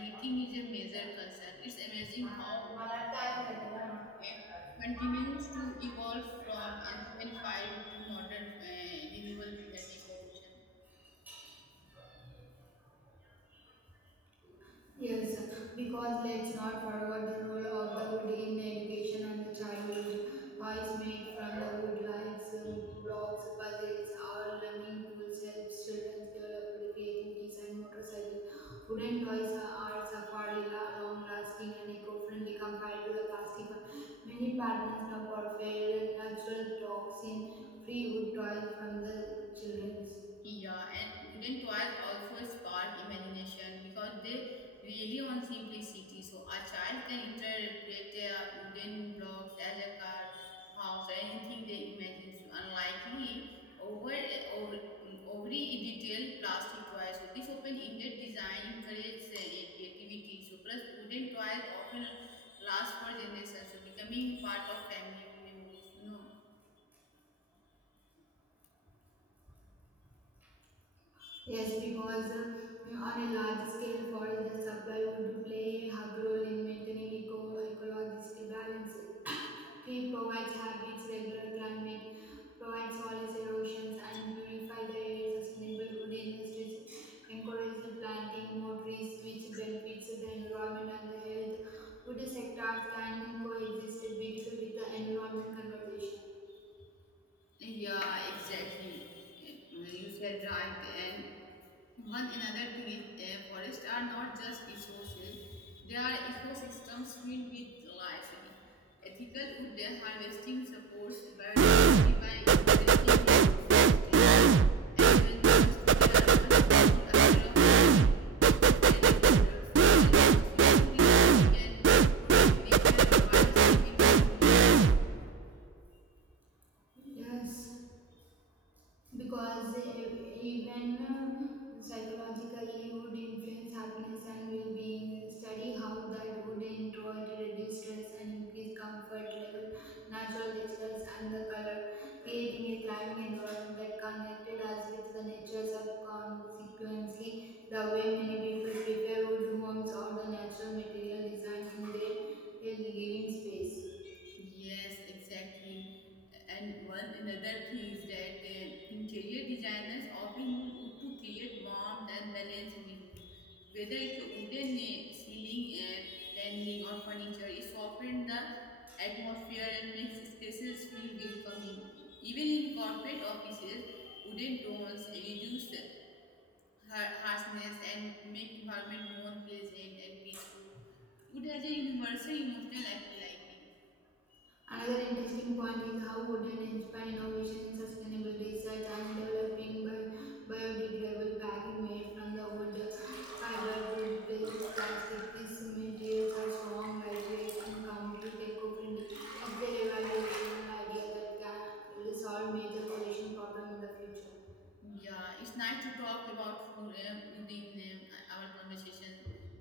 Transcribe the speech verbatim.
Teenager major concern. It's amazing how it continues to evolve from amplified to modern uh, renewable energy solution. Yes, because let's not forget the role of the wood in education and the childhood. Toys made from the wood, likes, um, blocks, puzzles, or learning tools helps children develop creativity and motorcycle. Wooden toys are safari long-lasting and eco-friendly compared to the plastic one. Many parents now prefer natural toxin-free wood toys from the children. Yeah, and wooden toys also spark imagination because they really on simplicity. So a child can interpret their wooden blocks as a car, house, or anything they imagine. So unlikely over over overly detailed plastic toys. So this open-ended design encourages uh, creativity. So plus wooden toys often last for generations, so becoming part of family memories. You know. Yes, because uh, on a large scale, forest supply would play a hug role in maintaining eco ecological balance. Tree provides habits, regular climate, provides soil erosions, and purify the air. Sustainable wood industries encourage the planting more trees, which benefits the environment and the health. Wood sectors can coexist beautifully with the environment conservation. Yeah, exactly. Uh, You said right. And one another thing is, uh, forests are not just resources; they are ecosystems filled with life. Ethical wood harvesting supports biodiversity by encouraging reforestation and when used together with other stakeholders. Sustainable living can protect nature while saving human. Yes. Because e- even uh, psychologically would influence happiness and well-being. Study how that would introvert reduce stress and increase comfort level, natural textures and the color, creating a thriving environment that connected us with the nature. Subsequently, the way many people prefer wood homes or the natural material design in their, their living space. Yes, exactly. And one another thing is that uh, interior designers often use wood to create warmth and balance in the room. Whether it's a wooden uh, ceiling, uh, paneling, or furniture, it softens the atmosphere and makes spaces feel welcoming. Even in corporate offices, wooden tones reduce the har- harshness and make environment more pleasant and peaceful. Wood has a universal emotional appeal, Another interesting point is how wooden inspire innovation in sustainable research and developing bio- biodegradable packaging made from the wood fiber to replace plastic. These materials are strong, lightweight, and completely eco-friendly. It's a revolutionary idea that can solve major pollution problem in the future. I think. Yeah, it's nice to talk about food, uh, food in um, our conversation.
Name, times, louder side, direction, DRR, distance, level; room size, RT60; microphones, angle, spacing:
voice 1, 0.0-2.8 3.8-4.4 4.7-10.5 11.8-11.9 14.9-15.0 19.6-19.8 22.6-23.1 40.4-66.3 71.2-71.5 85.7-86.2 96.5-96.6 97.6-101.3 102.0-108.7 109.0-114.5 115.0-118.1 118.5-121.8 122.2-125.4 154.0-168.6 168.9-176.1 176.8-180.7 181.3-183.7 184.3-184.7 194.4-194.5 204.8-209.2, left 2 dB, 50° left, -1 dB, 3.6 m, -42 dB
voice 2, 2.2-4.7 4.9-5.3 5.5-6.0 6.4-7.5 9.2-9.4 9.8-10.1 11.3-11.6 11.9-12.4 13.2-13.6 14.4-40.1 71.1-96.2 105.5-105.6 106.9-107.0 111.1-111.2 127.0-127.7 129.1-154.0 168.9-169.0 170.7-171.7 180.3-180.5 180.8-180.9 182.7-182.8 184.7-204.3 208.2-208.3 209.2-209.4, right 2 dB, 10° right, -4 dB, 5.2 m, -40 dB
sound 1, 111.6-112.2 112.5-125.1, right 6 dB, 75° right, 0.4 m, -22 dB
sound 2, 192.5-198.6 198.9-200.5, right 1 dB, 25° right, 6.0 m, -47 dB
24.5 x 20.5 x 6.3 m, 2.5 s
head